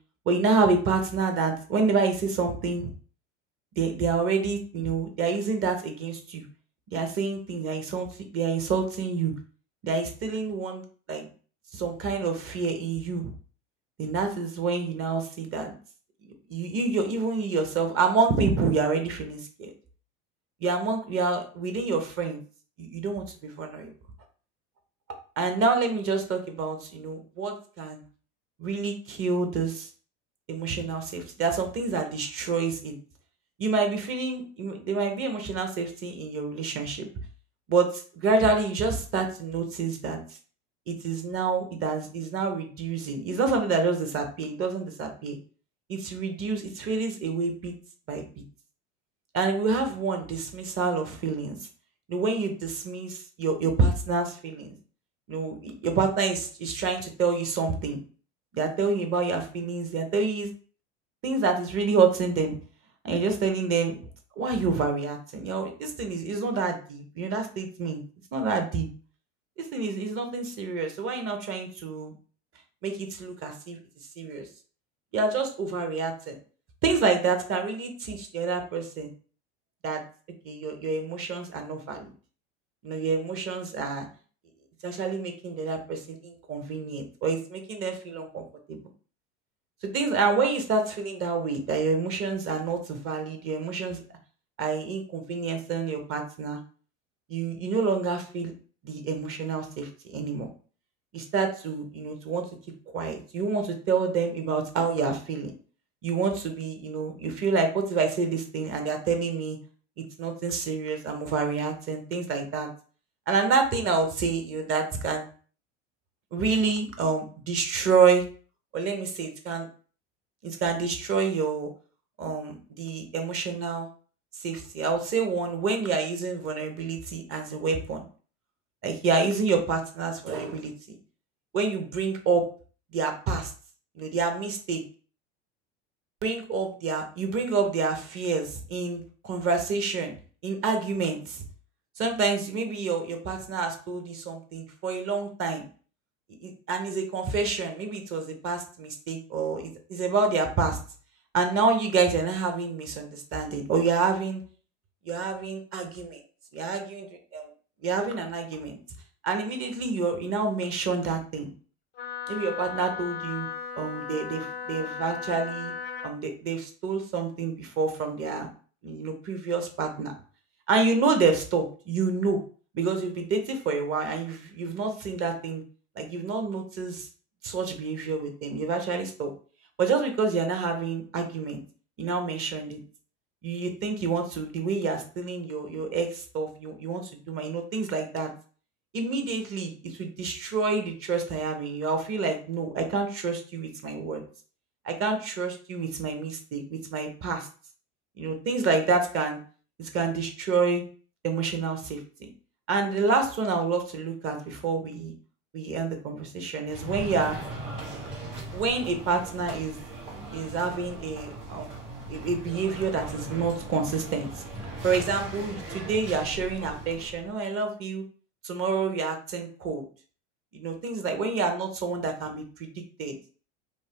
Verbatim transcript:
But you now have a partner that whenever you say something, they, they are already, you know, they are using that against you. They are saying things, they are insulting, they are insulting you. They are instilling one like some kind of fear in you. Then that is when you now see that you, you, you even you yourself among people you're already feeling scared. You are among you are within your friends, you, you don't want to be vulnerable. And now let me just talk about, you know, what can really kill this emotional safety. There are some things that destroys it. You might be feeling you, may- there might be emotional safety in your relationship, but gradually you just start to notice that it is now it has is now reducing. It's not something that just disappear. It doesn't disappear. It's reduced. It fades away bit by bit. And we have one dismissal of feelings. You know, when you dismiss your, your partner's feelings, you know, your partner is, is trying to tell you something. They are telling you about your feelings, they are telling you things that is really hurting them. And you're just telling them, why are you overreacting? You know, this thing is it's not that deep. You know, that statement, it's not that deep. This thing is is nothing serious. So why are you now trying to make it look as if it is serious? You are just overreacting. Things like that can really teach the other person that okay, your, your emotions are not valid. You know, your emotions are it's actually making the other person inconvenient or it's making them feel uncomfortable. So things and when you start feeling that way, that your emotions are not valid, your emotions are inconveniencing your partner, you you no longer feel the emotional safety anymore. You start to, you know, to want to keep quiet. You want to tell them about how you are feeling. You want to be, you know, you feel like what if I say this thing and they are telling me it's nothing serious, I'm overreacting, things like that. And another thing I would say, you know, that can really um destroy, or let me say it can it can destroy your um the emotional safety. I would say one when you are using vulnerability as a weapon, like you are using your partner's vulnerability. When you bring up their past, you know, their mistake, bring up their you bring up their fears in conversation, in arguments. Sometimes maybe your, your partner has told you something for a long time it, and it's a confession. Maybe it was a past mistake or it- it's about their past. And now you guys are not having misunderstanding or you're having you're having arguments. You're arguing with them. You're having an argument. And immediately you you now mention that thing. Maybe your partner told you um they they've, they've actually um they, they've stole something before from their you know previous partner and you know they've stopped you know because you've been dating for a while and you've you've not seen that thing like you've not noticed such behavior with them you've actually stopped but just because you're not having argument you now mentioned it you, you think you want to the way you're stealing your your ex stuff you, you want to do my you know things like that immediately it will destroy the trust I have in you. I'll feel like, no, I can't trust you with my words. I can't trust you with my mistake, with my past. You know, things like that can it can destroy emotional safety. And the last one I would love to look at before we we end the conversation is when you're when a partner is is having a um, a, a behavior that is not consistent. For example, today you are showing affection. Oh, I love you. Tomorrow you're acting cold. You know, things like when you are not someone that can be predicted.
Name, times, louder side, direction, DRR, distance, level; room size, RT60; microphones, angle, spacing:
voice 1, 0.3-2.9 3.8-6.4 6.9-8.1 8.3-9.3 9.8-10.8 11.1-11.3 11.7-13.3 14.0-15.7 16.5-19.7 20.6-22.4 22.8-23.9 25.4-28.0 28.6-29.9 30.5-33.0 33.6-37.1 37.7-40.2 40.9-45.4 45.9-47.7 48.1-48.2 49.3-51.6 52.1-54.7 55.3-58.0 58.5-60.5 61.2-62.6 63.0-64.0 64.4-68.0 68.3-68.9 69.6-72.1 72.8-73.8 74.2-74.5 75.1-76.4 76.8-79.1 79.8-80.0 80.4-82.1 82.8-84.0 84.8-88.8 89.8-94.0 94.6-96.6 97.3-98.5 98.8-100.5 101.1-102.4 102.9-105.5 106.0-109.6 110.2-112.7 113.3-115.3 116.3-118.3 118.7-119.7 120.4-121.7 122.2-123.9 124.4-128.1 128.8-131.0 131.5-132.5 132.9-133.5 134.0-134.8 136.2-140.1 140.4-141.4 142.0-145.7 146.4-150.8 151.3-154.4 155.0-156.2 156.5-157.5 157.8-158.8 159.2-161.5 162.3-163.5 163.8-165.7 166.0-168.5 168.8-170.1 170.7-172.4 172.7-175.6 176.0-177.1 177.4-179.3 179.8-181.6 182.0-182.8 183.4-188.3 188.9-194.2 194.8-197.5 198.2-199.4 199.8-200.8 201.2-202.3 202.7-205.1 205.5-207.4 208.5-209.8 210.3-211.7 212.1-214.3 214.8-218.0 218.4-219.8 220.5-222.7 223.0-223.2, right 4 dB, 40° right, 5 dB, 0.7 m, -28 dB
Wind instrument woodwind instrument, 162.0-166.1, left 7 dB, 30° left, 0.3 m, -36 dB
sound 1, 206.7-217.3, right 2 dB, 85° right, 1.4 m, -39 dB
2.6 x 2.0 x 3.4 m, 0.40 s
hypercardioid pair, 95°, 35 cm